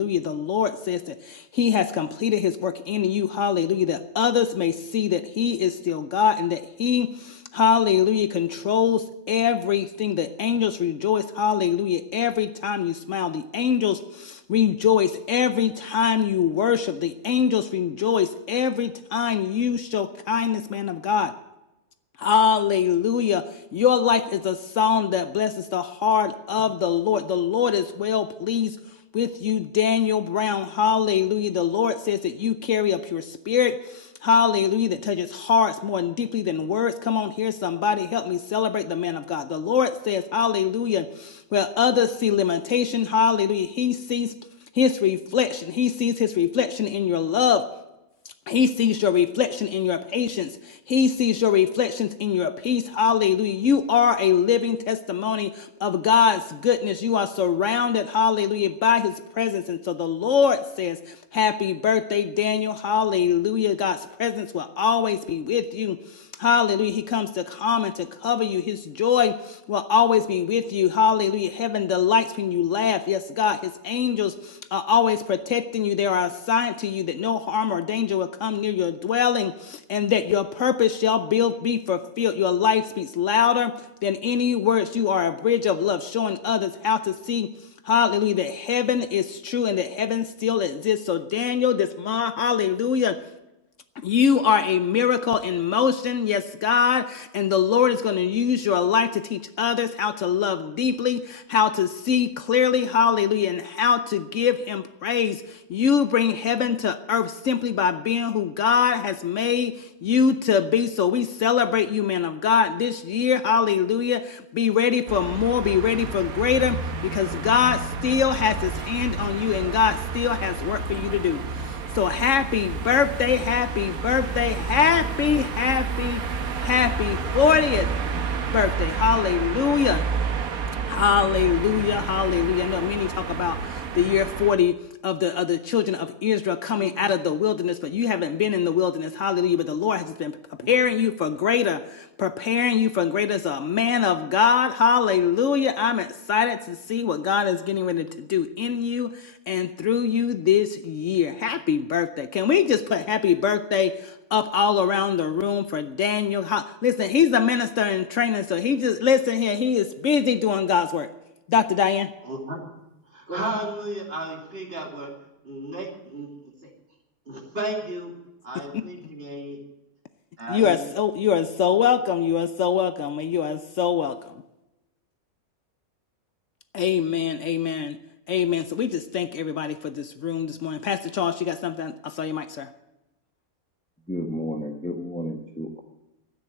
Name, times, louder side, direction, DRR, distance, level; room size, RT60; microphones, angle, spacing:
voice 1, 0.0-21.4 22.2-28.8 29.1-44.3 44.7-47.7 48.5-83.7 84.0-87.5 87.8-93.2 94.0-126.2 126.6-127.9 128.4-130.0 130.9-134.8 135.0-161.1 161.5-162.1 168.5-168.9 170.5-174.4 176.7-178.0 178.3-182.7, left 8 dB, 65° left, 12 dB, 1.0 m, -23 dB
sound 1, 115.1-134.5, right 5 dB, 80° right, 1.6 m, -30 dB
voice 2, 162.2-162.6 163.1-165.1 165.4-166.3 166.6-166.7 167.3-168.1 168.4-169.6 170.4-170.8, right 1 dB, 40° right, 0 dB, 3.0 m, -33 dB
voice 3, 184.1-185.8, equal, 5° left, 5 dB, 0.9 m, -31 dB
12.5 x 9.7 x 9.0 m, 0.94 s
omnidirectional pair, 1.5 m